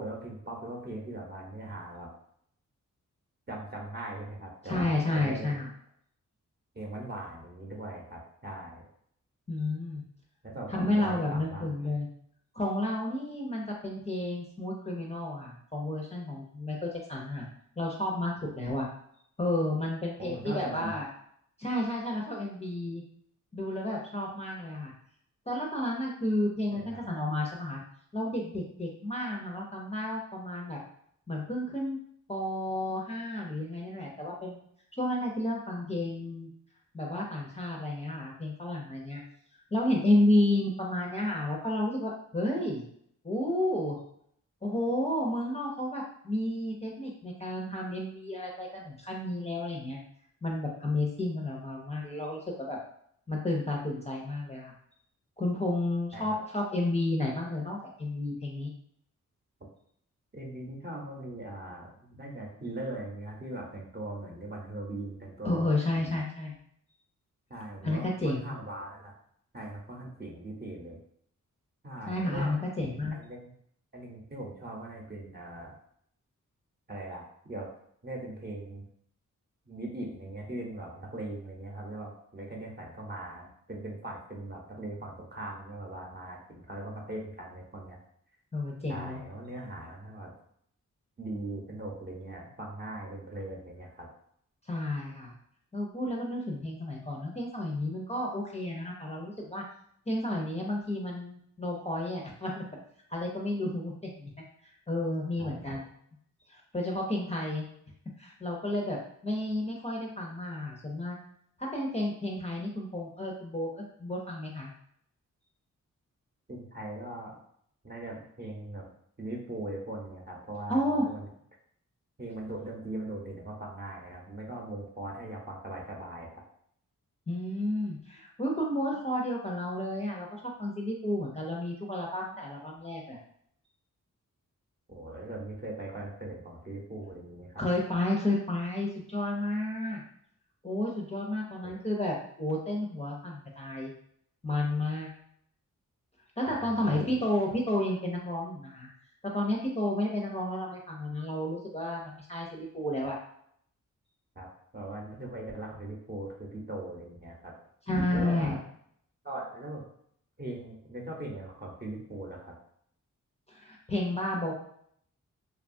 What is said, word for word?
แล้วเพลงป๊อปหรือว่าเพลงที่แบบว่าเนื้อหาแบบจำจำง่ายใช่ไหมครับใช่ใช่ใช่เพลงหวานๆอย่างนี้ด้วยครับใช่อืมแล้วก็ทำให้เราแบบนึกถึงเลยของเรานี่มันจะเป็นเพลง Smooth Criminal อะค่ะของเวอร์ชันของ Michael Jackson ค่ะเราชอบมากสุดแล้วอะเออมันเป็นเพลงที่แบบว่าใช่ใช่ใช่เราชอบ เอ็ม วี ดูแล้วแบบชอบมากเลยอะค่ะแต่แล้วตอนนั้นน่ะคือเพลง Michael Jackson ออกมาใช่ปะคะเราเด็กเด็กเด็กมากค่ะเราจำได้ว่าประมาณแบบเหมือนเพิ่งขึ้นปห้าหรือยังไงนี่แหละแต่ว่าเป็นช่วงแรกๆที่เริ่มฟังเพลงแบบว่าต่างชาติอะไรเงี้ยค่ะเพลงฝรั่งอะไรเงี้ย เราเห็นเอ็มวีประมาณเนี้ยค่ะแล้วก็เรารู้สึกว่าเฮ้ยอู้โอ้โหเมืองนอกเขาแบบมีเทคนิคในการทำเอ็มวีอะไรไปกันถึงขั้นนี้แล้วอะไรอย่างเงี้ยมันแบบ Amazing สำหรับเรามากแล้วเราก็รู้สึกว่าแบบมันตื่นตาตื่นใจมากเลยค่ะคุณพงษ์ชอบใช่ครับชอบเอ็มวีไหนบ้างเอ่ยนอกจากเอ็มวีเพลงนี้เอ็มวีที่ชอบก็มีอ่าได้จากคิลเลอร์อย่างเงี้ยที่แบบแต่งตัวเหมือนในวันฮาโลวีนแต่งตัวเออเออใช่ใช่ใช่ใช่อันแล้วนั้นก็เจ๋งค่อนข้างว้าวนะครับใช่ครับค่อนข้างเจ๋งพิเศษเลยใช่ใช่แล้วก็ค่ะอันนั้นก็เจ๋งมากอันหนึงอันหนึงที่ผมชอบก็ได้เป็นอ่าอะไรล่ะเกี่ยวได้เป็นเพลงมิดอิดอย่างเงี้ยที่เป็นแบบนักเลงอะไรเงี้ยครับแล้วแบบไมเคิลแจ็คสันก็มาเป็นเป็นฝ่ายเป็นแบบนักเลงฝั่งตรงข้ามแล้วแบบว่ามาถึงเขาแล้วก็มาเต้นกันในคนเนี้ยเออเจ๋ใช่งเนาะแล้วเนื้อหามันก็แบบดีสนุกอะไรเงี้ยฟังง่ายเป็นเพลินอะไรเงี้ยครับใช่ค่ะเออพูดแล้วก็นึกถึงเพลงสมัยก่อนเนอะเพลงสมัยนี้มันก็โอเคนะคะแต่เรารู้สึกว่าเพลงสมัยนี้บางทีมัน no point อ่ะมันแบบอะไรก็ไม่รู้อะไรอย่างเงี้ยเออมีเหมือนกัน ใช่ใช่โดยเฉพาะเพลงไทยเราก็เลยแบบไม่ไม่ค่อยได้ฟังมากค่ะส่วนมากถ้าเป็นเพลงเพลงไทยนี่คุณพงษ์เออคุณโบเออคุณโบ๊ทฟังไหมคะเพลงไทยก็น่าจะเพลงแบบซิลลี่ฟูลไอคนเนี่ยครับเพราะว่าอ๋อรู้สึกมันเพลงมันโดดดนตรีมันโดดเด่นแล้วก็ฟังง่ายนะครับไม่ก็วงพอถ้าอยากฟังสบายๆครับอืมอุ้ยคุณโบ๊ทคอเดียวกับเราเลยอ่ะเราก็ชอบฟังซิลลี่ฟูลเหมือนกันเรามีทุกอัลบั้มแต่อัลบั้มแรกเลย โอ้แล้วก็ไม่เคยไปคอนเสิร์ตของซิลลี่ฟูลอะไรอย่างนี้ไหมครับเคยไปเคยไปสุดยอดมากโอ้ยสุดยอดมากตอนนั้นคือแบบโอ้เต้นหัวสั่นกระจายมันมากตั้งแต่ใช่ตอนสมัยพี่โตพี่โตยังเป็นนักร้องอยู่นะคะแต่ตอนนี้พี่โตไม่ได้เป็นนักร้องแล้วเราไม่ฟังแล้วนะเรารู้สึกว่ามันไม่ใช่ซิลลี่ฟูลแล้วอะครับเพราะว่านี่คือไปกำลังซิลลี่ฟูลคือพี่โตอะไรอย่างเงี้ยครับใชแล้วแบบว่า่ ก็แล้วแบบเพลงในชอบเพลงไหนของซิลลี่ฟูลล่ะครับเพลงบ้าบอ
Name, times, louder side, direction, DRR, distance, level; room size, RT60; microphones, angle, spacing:
voice 1, 0.0-2.1 3.5-5.4 6.7-8.8 10.4-11.7 18.4-18.5 20.2-20.9 26.7-27.1 56.1-56.4 60.3-66.2 67.5-69.1 69.5-71.0 71.8-72.6 73.1-73.5 73.9-75.7 76.9-77.7 78.0-78.9 79.7-88.0 88.9-90.3 91.2-94.1 105.4-105.8 116.5-117.4 117.8-118.9 119.2-121.3 122.2-126.3 134.9-137.6 141.6-141.8 146.5-147.2 154.4-154.5 154.7-157.5 158.1-158.6 159.2-159.8 160.4-162.5, right 1 dB, 30° right, -1 dB, 0.8 m, -40 dB
voice 2, 4.7-5.7 9.5-10.0 10.7-12.1 12.6-17.5 17.8-18.9 19.4-21.1 21.6-23.0 23.5-24.9 25.5-27.8 28.1-30.8 31.3-32.0 32.3-34.6 35.0-36.5 36.9-39.2 39.7-42.9 43.2-44.0 44.6-50.0 50.4-52.4 52.7-52.8 53.3-54.7 55.4-58.7 65.4-66.5 67.8-68.6 72.1-73.2 88.5-89.2 94.7-95.3 95.7-99.6 100.1-102.6 103.1-104.3 104.9-105.9 106.5-107.7 108.2-111.2 111.6-114.7 120.7-121.1 127.3-133.2 137.6-140.0 140.6-143.9 144.4-145.1 146.4-148.9 149.3-153.2 157.9-158.6 163.5-164.5, left 1 dB, 20° left, -2 dB, 0.6 m, -31 dB
2.8 x 2.3 x 2.6 m, 0.66 s
cardioid pair, 55°, 32 cm